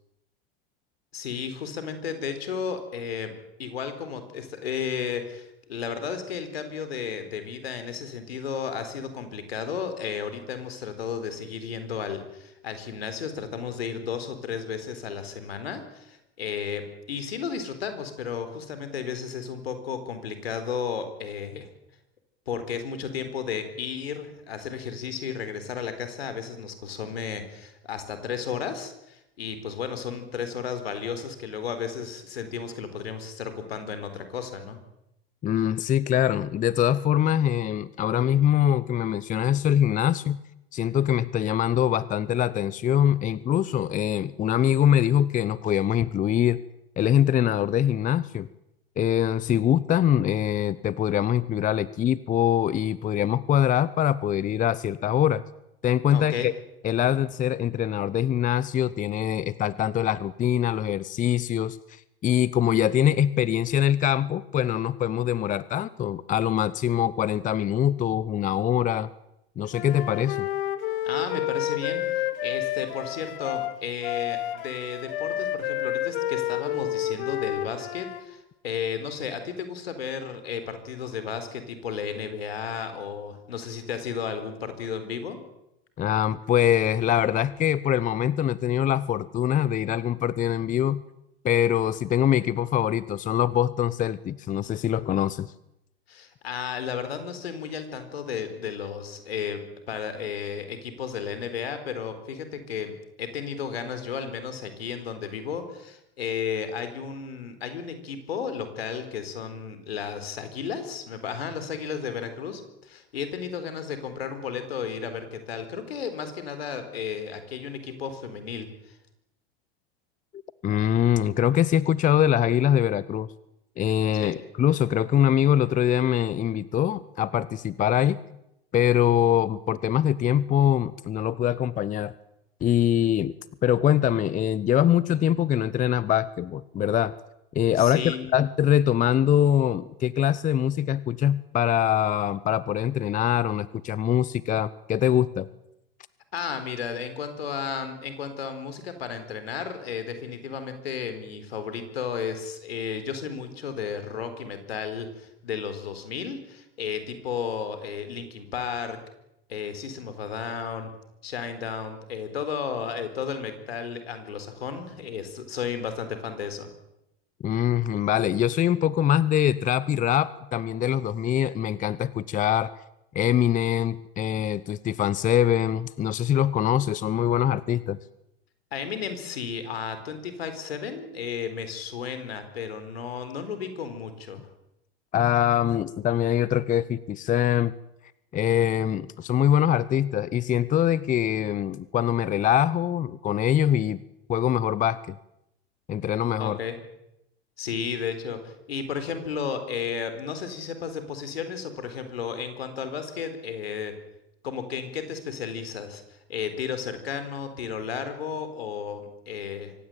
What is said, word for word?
Sí, justamente, de hecho, eh, igual como es eh, la verdad es que el cambio de de vida en ese sentido ha sido complicado, eh, ahorita hemos tratado de seguir yendo al al gimnasio, tratamos de ir dos o tres veces a la semana, eh, y sí lo disfrutamos, pero justamente hay veces es un poco complicado, eh, porque es mucho tiempo de ir, hacer ejercicio y regresar a la casa. A veces nos consume hasta tres horas y pues bueno, son tres horas valiosas que luego a veces sentimos que lo podríamos estar ocupando en otra cosa, ¿no? Mm, sí, claro. De todas formas, eh, ahora mismo que me mencionas eso del gimnasio, siento que me está llamando bastante la atención e incluso eh, un amigo me dijo que nos podíamos incluir. Él es entrenador de gimnasio. Eh, si gustan, eh, te podríamos incluir al equipo y podríamos cuadrar para poder ir a ciertas horas. Ten en cuenta Ok. que él al ser entrenador de gimnasio tiene, está al tanto de las rutinas, los ejercicios. Y como ya tiene experiencia en el campo, pues no nos podemos demorar tanto, a lo máximo cuarenta minutos, una hora, no sé qué te parece. Ah, me parece bien. Este, por cierto, eh, de deportes, por ejemplo, ahorita es que estábamos diciendo del básquet, eh, no sé, ¿a ti te gusta ver eh, partidos de básquet tipo la N B A o no sé si te has ido a algún partido en vivo? Ah, pues la verdad es que por el momento no he tenido la fortuna de ir a algún partido en vivo, pero sí tengo mi equipo favorito, son los Boston Celtics, no sé si los conoces. Ah, la verdad no estoy muy al tanto de, de los eh, para- eh, equipos de la N B A, pero fíjate que he tenido ganas yo, al menos aquí en donde vivo, eh, hay un, hay un equipo local que son las Águilas, me- ajá, las Águilas de Veracruz, y he tenido ganas de comprar un boleto e ir a ver qué tal. Creo que más que nada eh, aquí hay un equipo femenil. Mm, creo que sí he escuchado de las Águilas de Veracruz. Eh, Sí. incluso creo que un amigo el otro día me invitó a participar ahí, pero por temas de tiempo no lo pude acompañar. Y, pero cuéntame, eh, llevas mucho tiempo que no entrenas básquetbol, ¿verdad? Eh, ahora que lo estás Sí. retomando, ¿qué clase de música escuchas para, para poder entrenar o no escuchas música? ¿Qué te gusta? Ah, mira, en cuanto a, en cuanto a música para entrenar, eh, definitivamente mi favorito es, eh, yo soy mucho de rock y metal de los dos mil, eh, tipo eh, Linkin Park, eh, System of a Down, Shinedown, eh, todo, eh, todo el metal anglosajón, eh, so- soy bastante fan de eso. Mm, vale, yo soy un poco más de trap y rap, también de los dos mil. Me encanta escuchar Eminem, eh, Twenty Seven, no sé si los conoces, son muy buenos artistas. A Eminem sí, a veinticinco siete eh, me suena, pero no, no lo ubico mucho. Am, también hay otro que es Fifty Cent. Em, son muy buenos artistas y siento de que em, cuando me relajo con ellos y juego mejor básquet, entreno Ok. mejor. Sí, de hecho. Y por ejemplo, eh, no sé si sepas de posiciones o por ejemplo, en cuanto al básquet, eh, como que en qué te especializas, Eh, tiro cercano, tiro largo o... eh,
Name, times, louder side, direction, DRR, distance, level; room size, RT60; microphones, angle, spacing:
voice 1, 1.1-3.3 3.6-21.7 22.5-34.8 56.1-56.5 71.0-85.4 96.1-99.6 99.9-119.0 124.1-124.4 137.8-138.3 146.3-159.0 159.5-160.9 161.2-166.7 178.7-184.4 196.4-196.8 197.6-204.0 204.4-206.0 206.3-209.7, left 7 dB, 80° left, 10 dB, 4.2 m, -33 dB
voice 2, 35.4-40.4 40.7-46.6 47.0-48.5 49.0-55.4 55.8-56.5 56.8-69.1 69.6-70.5 86.0-91.0 91.4-95.5 120.6-123.3 123.8-128.2 128.7-132.1 132.6-133.3 133.6-137.1 137.5-145.5 167.4-172.7 173.1-178.0 185.1-187.7 188.3-194.0 194.3-195.1 195.9-196.6, left 10 dB, 25° left, 19 dB, 0.8 m, -23 dB
Wind instrument woodwind instrument, 69.7-78.2, left 13 dB, 60° left, 2.2 m, -30 dB
24.5 x 17.0 x 9.2 m, 0.84 s
hypercardioid pair, 95°, 30 cm